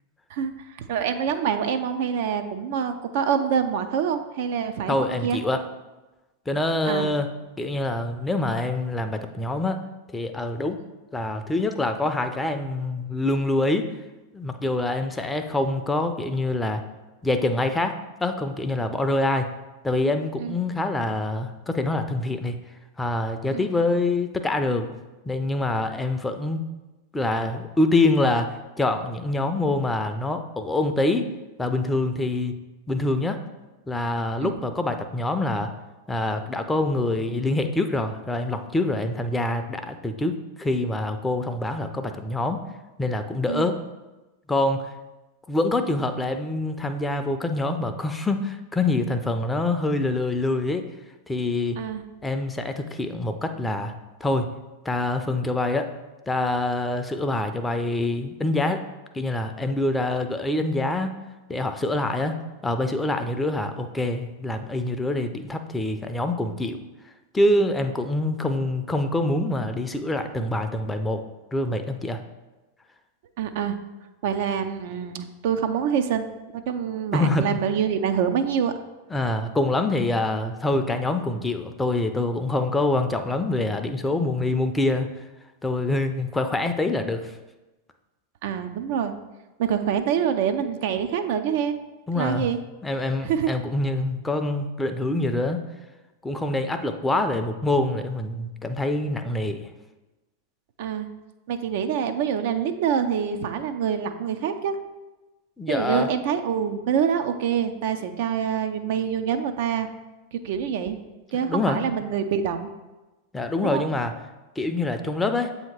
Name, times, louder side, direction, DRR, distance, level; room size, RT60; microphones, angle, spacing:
voice 1, 0.3-5.4 6.9-7.1 20.4-20.6 23.5-23.7 34.4-34.6 43.5-43.7 51.8-52.0 73.4-73.8 74.2-76.3 76.5-78.8 88.4-89.1 89.6-91.7 92.2-92.6 93.2-93.5 100.8-101.1 101.5-104.8 105.7-109.9 110.3-111.0 111.3-112.7 113.6-113.8, right 8 dB, 55° right, 8 dB, 0.4 m, -26 dB
voice 2, 4.9-5.6 6.5-9.8 10.1-10.8 11.1-13.9 14.3-16.8 17.2-19.5 19.8-22.6 23.0-24.9 25.3-26.6 27.1-31.3 31.6-32.5 32.9-33.4 33.9-35.7 36.1-42.6 43.0-43.8 44.5-44.9 45.5-50.8 51.3-51.8 52.2-53.9 54.2-54.5 54.8-55.9 56.3-58.8 59.1-61.1 61.5-62.4 62.6-66.8 67.3-71.2 71.5-72.2 77.1-77.6 79.1-85.1 85.6-87.4 92.1-92.5 92.8-95.6 96.2-99.7 105.6-106.1 111.4-111.8 113.3-114.1 114.6-115.5, left 2 dB, 10° left, 7 dB, 0.5 m, -25 dB
7.5 x 2.8 x 4.5 m, 1.1 s
figure-of-eight pair, 90°, 0 cm